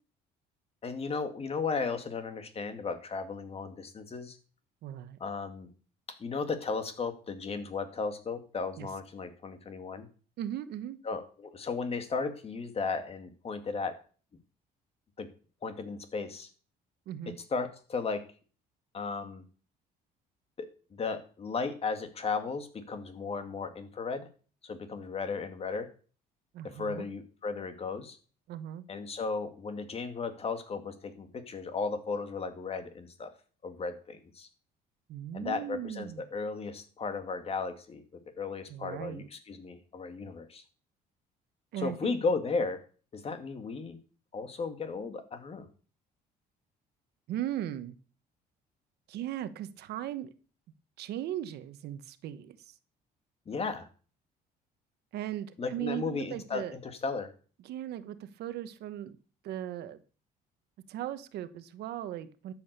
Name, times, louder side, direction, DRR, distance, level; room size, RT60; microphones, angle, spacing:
voice 1, 0.8-4.4 5.2-5.7 6.2-10.1 11.0-14.0 15.2-15.3 15.6-16.5 17.3-18.2 18.9-19.5 20.6-24.3 24.6-25.9 26.6-28.2 28.9-33.3 33.6-34.5 35.3-40.6 41.8-42.8 43.1-44.0 44.3-45.7 53.5-53.9 55.6-57.3, left 4 dB, 35° left, 8 dB, 2.1 m, -35 dB
voice 2, 4.8-5.2 8.8-8.9 10.4-11.0 17.1-17.4 26.5-27.1 28.5-28.8 35.1-36.2 38.7-39.3 41.7-42.0 47.3-48.0 49.1-50.3 51.0-52.7 55.1-56.7 57.6-59.2 59.4-60.0 60.9-62.5, right 11 dB, 75° right, 12 dB, 1.2 m, -38 dB
12.5 x 7.9 x 6.8 m, 0.40 s
cardioid pair, 110°, 17 cm